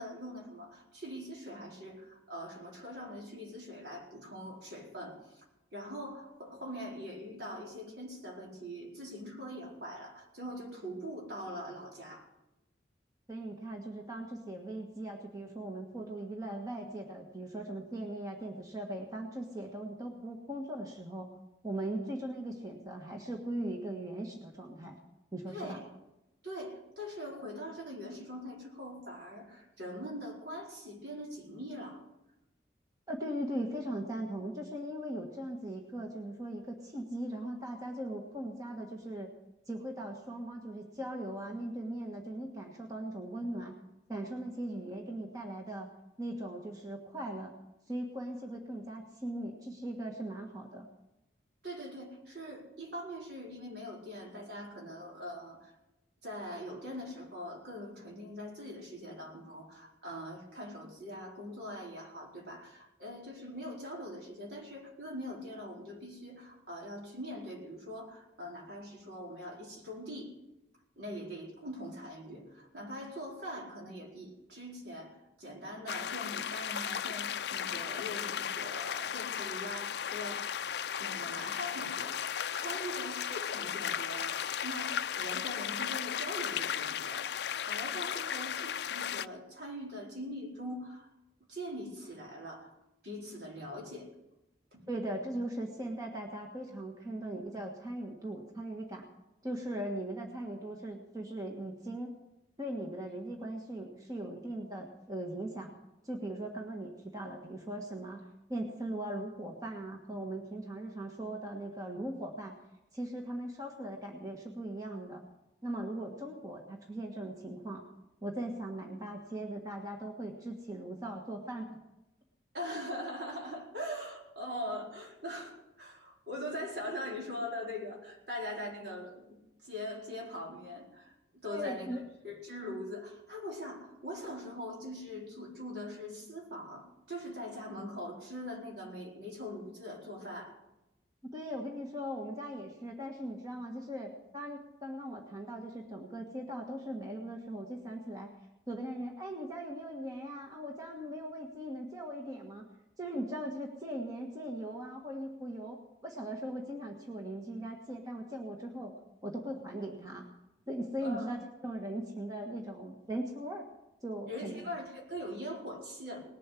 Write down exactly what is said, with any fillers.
呃，用的什么去离子水还是呃什么车上面的去离子水来补充水分，然后后面也遇到一些天气的问题，自行车也坏了，最后就徒步到了老家。所以你看，就是当这些危机啊，就比如说我们过度依赖外界的，比如说什么电力啊、电子设备，当这些东西都不工作的时候，我们最终的一个选择还是归于一个原始的状态，你说是吧？对，但是回到这个原始状态之后，反而人们的关系变得紧密了。呃，对对对，非常赞同，就是因为有这样子一个，就是说一个契机，然后大家就更加的，就是体会到双方就是交流啊，面对面的，就是你感受到那种温暖，感受那些语言给你带来的那种就是快乐，所以关系会更加亲密，这是一个是蛮好的。对对对，是一方面是因为没有电，大家可能呃在有电的时候更沉浸在自己的世界当中，呃看手机啊、工作啊也好，对吧？呃，就是没有交流的时间。但是因为没有电了，我们就必须呃要去面对，比如说呃哪怕是说我们要一起种地，那也得共同参与，哪怕做饭，可能也比之前简单的做米饭啊、做那个热那个做出要要。那么麻烦很多，参与的事情变多，那人和人之间的交流也变多，而在这个那个参与的经历中，建立起来了彼此的了解。对的，这就是现在大家非常看重的一个叫参与度、参与感，就是你们的参与度是就是已经对你们的人际关系是有一定的呃影响。就比如说刚刚你提到的，比如说什么电磁炉啊、炉火饭啊，和我们平常日常说的那个炉火饭，其实他们烧出来的感觉是不一样的。那么如果中国它出现这种情况，我在想满大街的大家都会支起炉灶做饭。哦，那我都在想象你说的那个，大家在那个街街旁边都在那个对，支支炉子。哎，我想我小时候就是住住的是私房，就是在家门口支的那个煤煤球炉子做饭。对，我跟你说，我们家也是，但是你知道吗？就是当刚刚我谈到就是整个街道都是煤炉的时候，我就想起来左边那人，哎，你家有没有盐呀？啊，我家没有味精，能借我一点吗？就是你知道，就是借盐、借油啊，或者一壶油。我小的时候会经常去我邻居家借，但我借过之后，我都会还给他。所以，所以你知道，这种人情的那种人情味儿就人情味很。儿太更有烟火气了。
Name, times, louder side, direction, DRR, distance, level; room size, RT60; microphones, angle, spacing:
voice 1, 0.0-5.4 5.7-12.2 25.5-25.8 26.4-32.0 51.6-55.7 56.2-70.3 71.0-80.4 81.0-91.1 91.5-92.7 93.0-94.1 94.7-94.8 122.5-131.1 131.4-131.9 132.2-140.5 161.0-161.3 164.3-166.2, equal, 65° right, -2 dB, 4.5 m, -42 dB
voice 2, 13.3-21.3 21.6-25.0 25.3-25.8 33.1-39.3 39.7-43.7 44.1-45.9 46.2-47.5 47.9-50.9 94.9-99.1 99.4-102.1 102.6-105.7 106.0-112.5 112.9-115.2 115.6-117.8 118.2-121.8 131.5-132.0 141.2-148.3 148.7-152.6 153.0-158.9 159.2-160.3 160.7-163.7 164.0-164.6, right 1 dB, 20° right, 1 dB, 1.5 m, -39 dB
sound 1, 75.9-89.3, left 8 dB, 65° left, 0.4 m, -35 dB
19.5 x 7.7 x 8.3 m, 0.93 s
head